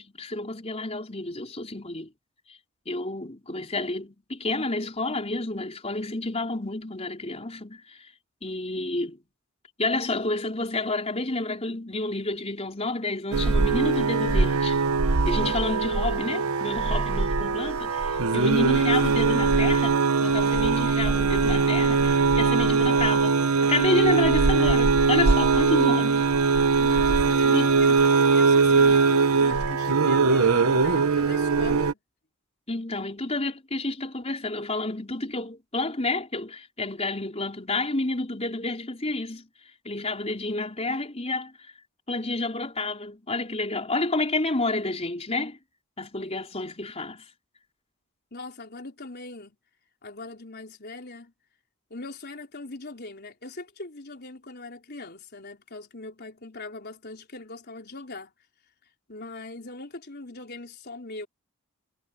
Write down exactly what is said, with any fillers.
porque eu não conseguia largar os livros. Eu sou assim com livro. Eu comecei a ler pequena, na escola mesmo, na escola incentivava muito quando eu era criança. E, e olha só, eu conversando com você agora, acabei de lembrar que eu li um livro, eu devia ter uns nove, dez anos, chama Menino do Dedo Verde. E a gente falando de hobby, né? Meu hobby novo com planta. E o menino enfiava o dedo na terra, colocava semente, enfiava o dedo na terra, e a semente brotava. Acabei de lembrar disso agora. Olha só quantos nomes. Então, e tudo a ver com o que a gente está conversando. Eu falando que tudo que eu planto, né? Eu pego o galinho, planto, dá, e o menino do dedo verde fazia isso. Ele enfiava o dedinho na terra e a plantinha já brotava. Olha que legal. Olha como é que é a memória da gente, né? As coligações que faz. Nossa, agora eu também, agora de mais velha, o meu sonho era ter um videogame, né? Eu sempre tive videogame quando eu era criança, né? Por causa que meu pai comprava bastante porque ele gostava de jogar. Mas eu nunca tive um videogame só meu.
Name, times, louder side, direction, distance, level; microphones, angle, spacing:
voice 1, 0.0-2.1 2.9-8.1 8.4-9.2 9.8-14.8 15.2-26.3 27.4-27.7 32.7-39.5 39.8-41.5 42.1-45.6 46.0-47.2, left 2 dB, 30° left, 4.4 m, -30 dB
sound 1, 13.3-31.9, right 4 dB, 75° right, 1.1 m, -21 dB
voice 2, 26.8-32.0 46.2-46.3 48.3-49.6 50.0-51.3 51.9-58.3 59.1-61.3, left 2 dB, 45° left, 3.9 m, -41 dB
head